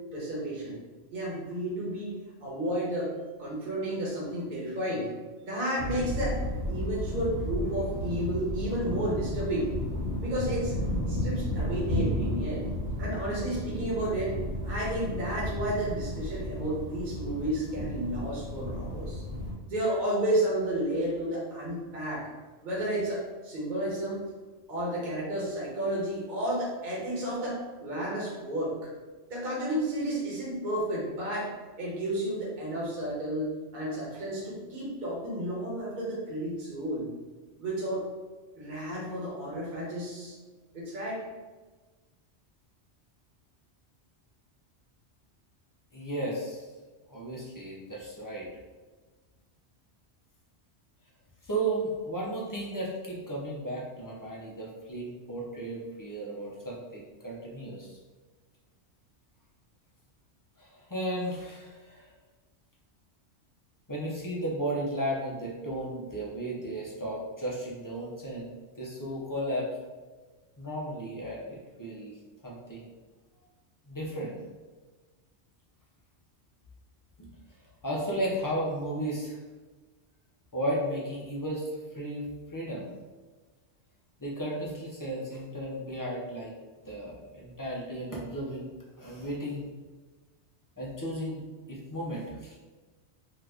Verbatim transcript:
preservation. Yeah, we need to be avoid the confronting the something terrifying that makes the eventual proof of evil even more disturbing, because it strips away their detail. And honestly speaking about it, I think that's why the discussion about these movies can last for hours. There are always another layer to the unpack, whether it's a symbolism or the character's psychology or the ethics of the Warner's work. The Conjuring series isn't perfect, but it gives you the enough subtle and substance to keep talking long after the credits roll, which are rare for the horror franchise. It's right. Yes, obviously, that's right. So one more thing that keep coming back to my mind is the film portrayal fear about something continuous. And when you see the body language, the tone, the way they stop trusting their own sense, they so collapse normally and it feels something different. Also like how movies avoid making evils free freedom. They continuously sense intern behind like the entire day observing and waiting and choosing its moment.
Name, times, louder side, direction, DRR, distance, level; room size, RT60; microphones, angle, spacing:
voice 1, 0.1-0.8 1.1-3.1 3.4-5.1 5.5-6.4 6.7-9.7 10.2-10.8 11.1-12.7 13.0-14.3 14.6-19.2 19.7-22.3 22.6-24.2 24.7-28.9 29.3-31.5 31.8-37.1 37.6-38.0 38.5-40.4 40.7-41.2, right 1 dB, 45° right, -6 dB, 1.0 m, -32 dB
sound 1, 5.8-19.5, equal, 80° right, 1.1 m, -33 dB
voice 2, 45.9-46.7 47.1-48.5 51.4-58.0 60.6-62.1 63.9-68.5 68.8-69.7 70.6-72.1 72.4-72.9 73.9-74.4 77.2-77.3 77.8-79.4 80.5-82.3 82.5-83.0 84.2-86.5 86.9-88.7 89.0-89.7 90.8-91.4 91.7-92.5, right 1 dB, 30° left, -4 dB, 0.3 m, -34 dB
2.8 x 2.4 x 3.4 m, 1.3 s
omnidirectional pair, 1.2 m